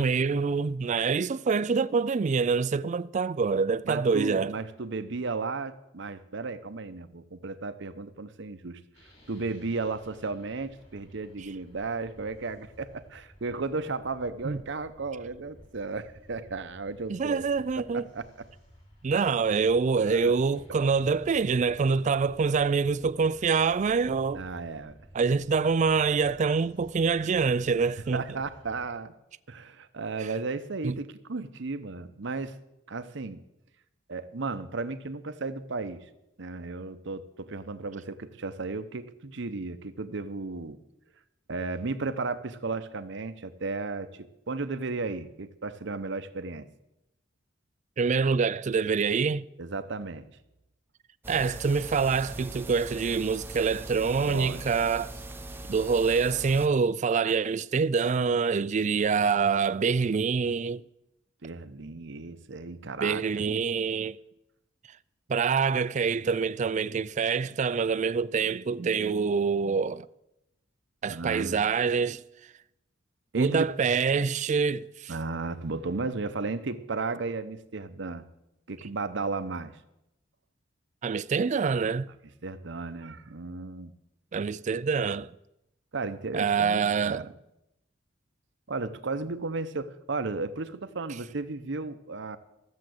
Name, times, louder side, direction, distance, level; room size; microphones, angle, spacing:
voice 1, 0.0-4.6 14.4-14.6 17.1-18.0 19.0-24.4 25.1-28.2 30.8-31.0 48.0-49.4 51.3-55.1 55.7-60.8 63.0-64.2 65.3-70.1 71.0-72.2 73.4-75.1 81.0-82.1 84.3-85.3 86.3-87.3, right 5 dB, 40° right, 0.4 m, -26 dB
voice 2, 3.8-8.8 9.3-17.4 17.8-18.5 20.0-20.3 24.3-25.0 28.1-29.1 29.5-32.6 32.9-33.4 34.1-36.1 36.4-40.8 41.5-46.7 49.6-50.3 54.2-54.7 61.4-63.4 71.1-71.6 73.3-73.7 75.1-78.2 78.7-79.8 82.4-83.9 85.9-87.3 88.7-92.4, right 3 dB, 65° right, 0.8 m, -34 dB
sound 1, 8.9-28.9, equal, 35° left, 4.4 m, -54 dB
sound 2, 51.2-56.7, right 1 dB, 10° right, 0.7 m, -41 dB
14.0 x 7.4 x 7.8 m
head